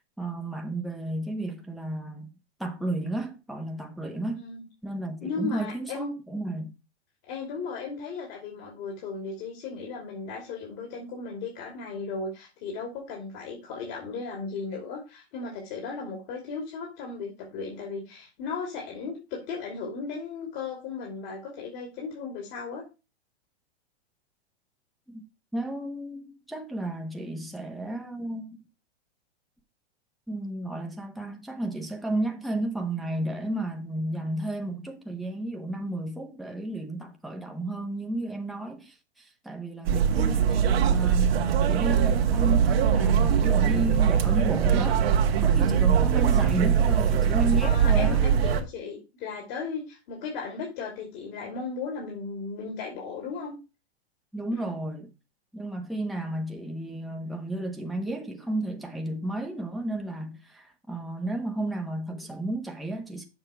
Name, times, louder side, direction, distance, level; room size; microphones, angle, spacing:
voice 1, 0.2-2.3 2.6-4.4 4.8-6.7 25.1-25.2 25.5-28.6 30.3-41.3 41.7-45.1 45.4-48.2 54.3-55.1 55.5-63.3, right 1 dB, ahead, 1.2 m, -32 dB
voice 2, 5.2-6.1 7.3-22.8 46.1-46.3 47.6-53.6 54.5-54.7, left 4 dB, 45° left, 2.8 m, -36 dB
sound 1, 39.9-48.6, right 8 dB, 65° right, 1.5 m, -22 dB
7.2 x 5.5 x 4.6 m
hypercardioid pair, 115°, 33 cm